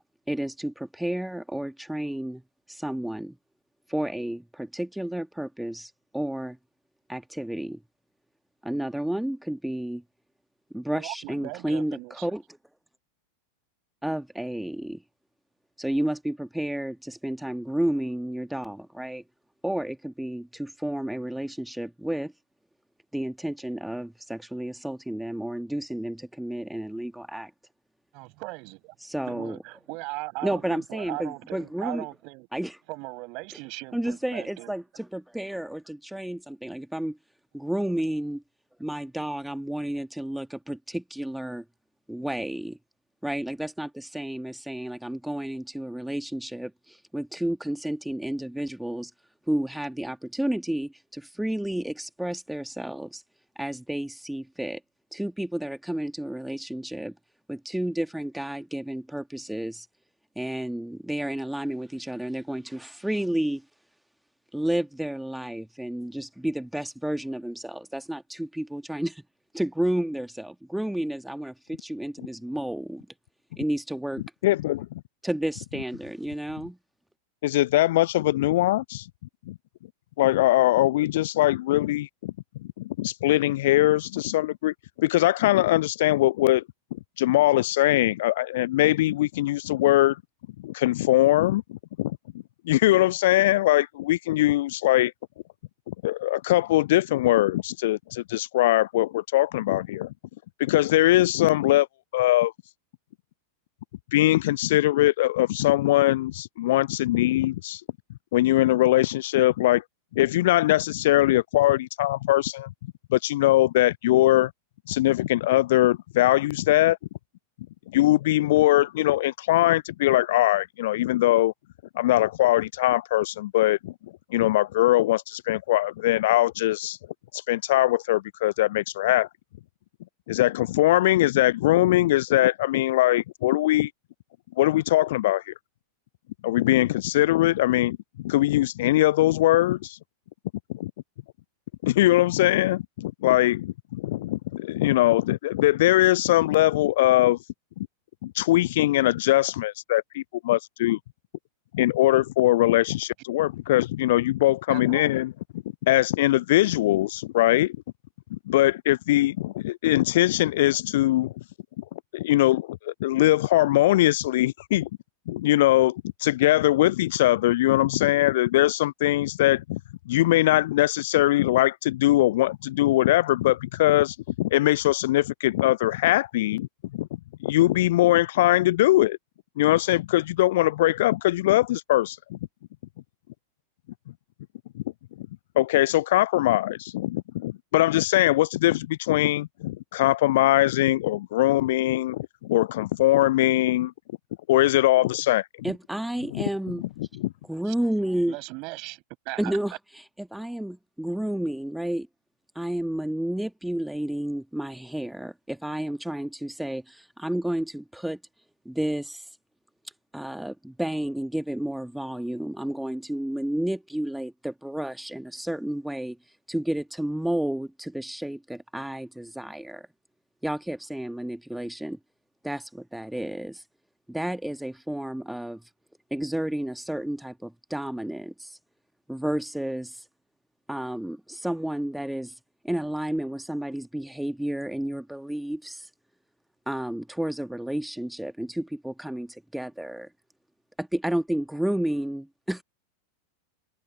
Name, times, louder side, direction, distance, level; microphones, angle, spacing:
voice 1, 0.3-2.4 2.7-3.3 3.9-6.6 7.1-7.8 8.6-10.0 10.7-12.4 14.0-15.0 15.8-19.2 19.6-22.3 23.1-27.5 29.0-29.6 30.4-32.1 32.5-32.8 33.9-37.2 37.5-38.4 38.8-41.6 42.1-42.8 43.2-49.1 49.5-53.2 53.5-54.8 55.1-57.1 57.5-59.9 60.3-63.6 64.5-69.2 69.5-73.1 73.6-74.2 75.2-76.8 195.6-196.8 197.5-198.4 199.4-202.1 202.5-208.2 208.6-209.4 209.8-219.9 220.4-222.0 222.4-223.6 224.1-225.7 226.1-228.6 229.1-230.1 230.7-232.4 232.6-235.9 236.7-240.1 240.8-242.6, right 1 dB, ahead, 1.4 m, -31 dB
voice 2, 10.9-12.3 28.1-28.9 29.3-32.5 32.9-34.7 154.7-155.2 197.7-197.8 198.3-199.5, right 29 dB, 45° right, 7.8 m, -38 dB
voice 3, 74.4-74.9 77.4-79.1 79.5-79.6 80.2-82.3 82.8-86.6 87.2-90.2 90.6-92.2 92.7-95.1 95.9-100.1 100.6-101.9 102.1-102.5 104.1-107.8 108.3-109.8 110.1-112.7 113.1-114.5 114.9-117.0 117.9-121.5 122.0-123.9 124.3-127.0 127.3-129.3 130.3-133.9 134.6-135.5 136.4-140.0 140.7-140.9 141.8-147.4 147.8-147.9 148.2-151.0 151.7-155.3 155.8-157.8 158.3-161.3 161.8-161.9 162.1-164.9 165.3-169.8 170.1-177.1 177.4-179.2 179.6-182.1 184.7-184.8 185.2-185.3 185.6-193.9 194.5-195.5 196.3-196.4 197.2-197.3, left 16 dB, 55° left, 0.3 m, -21 dB
figure-of-eight pair, 90°, 0 cm